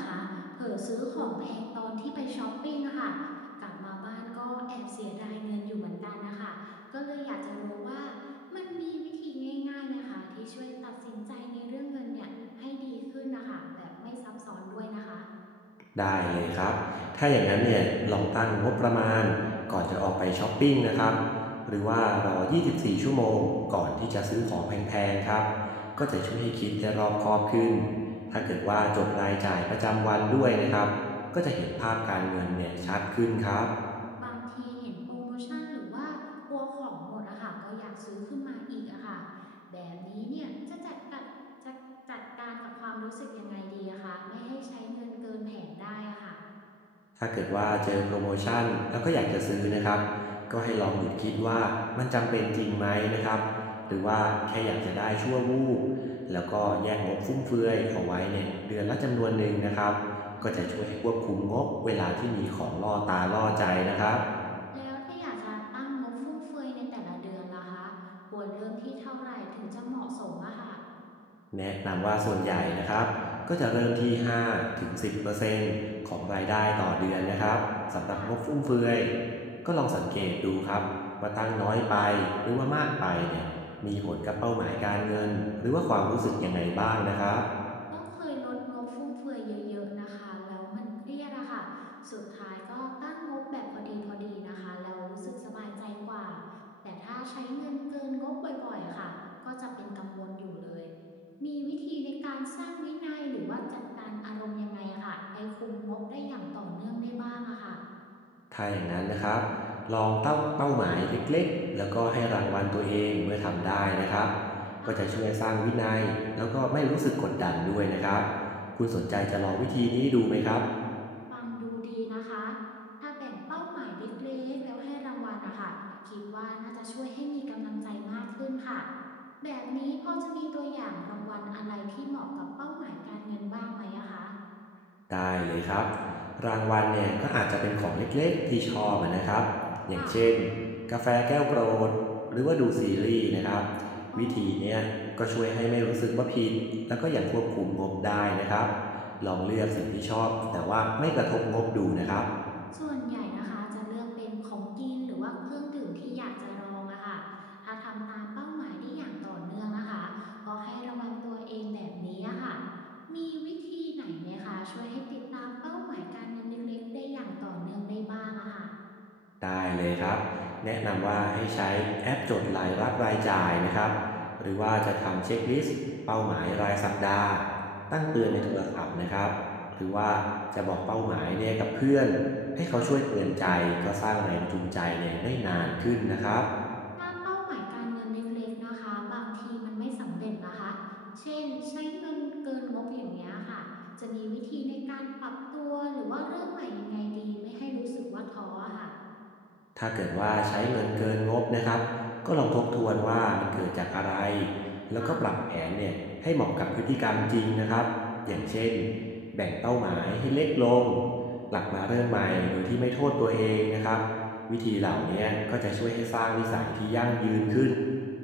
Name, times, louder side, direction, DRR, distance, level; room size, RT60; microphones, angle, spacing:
voice 1, 0.0-3.2 3.6-12.3 12.6-15.3 26.0-26.2 28.3-28.6 34.2-36.2 36.5-41.2 41.6-41.7 42.1-46.4 50.6-50.8 53.9-54.3 60.4-60.8 64.7-67.9 68.3-70.8 78.1-78.4 87.9-96.4 96.8-99.1 99.4-100.9 101.4-107.8 114.8-115.0 121.3-122.6 123.0-125.7 126.0-128.9 129.4-134.3 139.9-140.2 144.1-144.5 152.7-162.6 163.1-168.7 178.1-178.6 182.7-182.9 187.0-190.8 191.2-193.7 194.0-199.0 205.0-205.2 208.3-208.7, left 1 dB, 80° left, 1 dB, 1.1 m, -37 dB
voice 2, 16.0-21.2 21.7-27.9 28.3-30.9 31.3-33.7 47.2-53.6 53.9-59.9 60.4-64.2 71.5-77.6 77.9-79.1 79.6-80.8 81.2-83.5 83.8-87.4 108.5-111.5 111.7-114.3 114.6-120.6 135.1-139.5 139.9-140.5 140.9-141.9 142.3-144.9 145.2-146.5 146.9-152.3 169.4-175.7 176.1-177.4 177.9-179.3 179.8-180.2 180.5-182.2 182.6-186.5 199.8-201.8 202.2-205.9 206.2-207.9 208.3-208.9 209.3-211.0 211.5-214.0 214.5-217.7, equal, 15° left, 0 dB, 0.5 m, -28 dB
12.0 x 4.1 x 4.4 m, 2.4 s
head